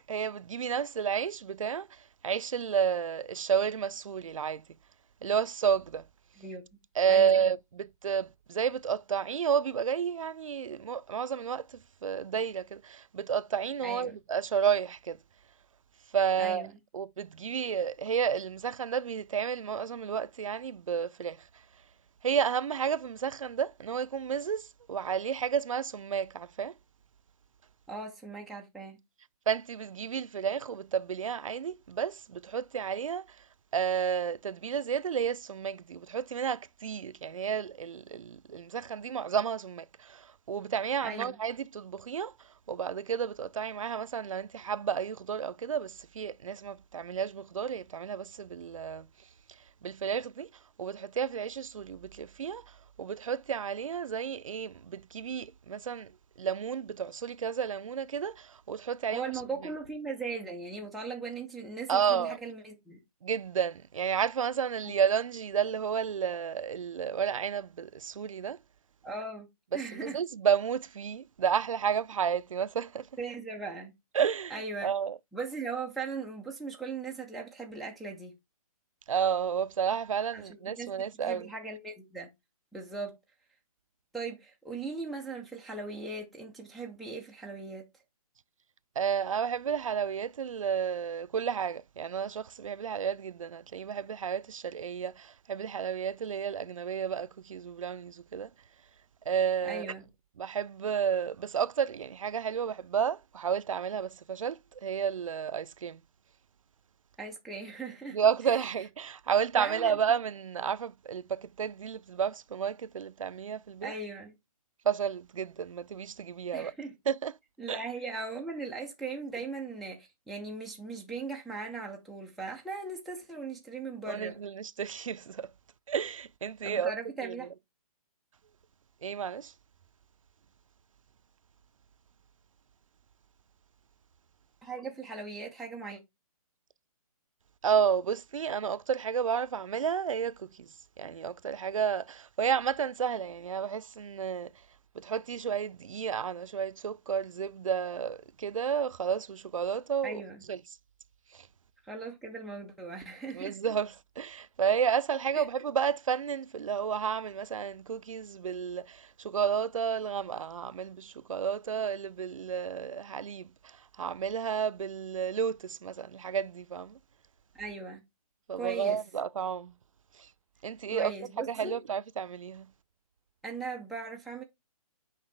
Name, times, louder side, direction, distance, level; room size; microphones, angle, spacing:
voice 1, 0.1-4.6 5.2-6.0 7.0-15.2 16.1-16.7 16.9-21.4 22.2-26.7 29.5-33.3 33.7-42.3 42.7-49.1 49.8-50.5 50.8-52.6 53.0-56.1 56.4-59.3 61.9-62.4 63.2-68.6 69.7-73.1 74.1-75.2 79.1-81.5 89.0-98.5 99.3-99.9 100.4-106.0 108.1-113.9 114.9-116.7 117.1-117.3 117.7-117.8 124.1-125.5 125.9-126.9 127.2-127.3 129.0-129.5 137.6-144.5 145.0-150.2 150.5-150.6 151.3-151.5 153.3-167.0 168.5-169.7 170.2-170.3 170.6-171.1 171.5-172.7, right 7 dB, 60° right, 0.5 m, -31 dB
voice 2, 6.4-6.7 7.1-7.4 13.8-14.2 16.4-16.8 27.9-29.0 41.0-41.4 59.1-63.0 64.8-65.0 69.0-69.5 69.7-70.2 73.2-73.9 74.5-74.9 75.3-78.4 80.3-82.3 82.7-83.2 84.1-87.9 99.6-100.0 107.2-108.2 108.5-108.6 109.6-110.0 113.8-114.3 116.5-117.0 117.6-124.4 126.6-127.5 134.6-136.0 150.0-150.4 151.8-153.6 155.3-155.5 167.5-168.0 168.5-169.0 170.9-171.8 173.4-174.4, right 4 dB, ahead, 0.3 m, -39 dB
6.5 x 5.0 x 3.3 m
figure-of-eight pair, 140°, 19 cm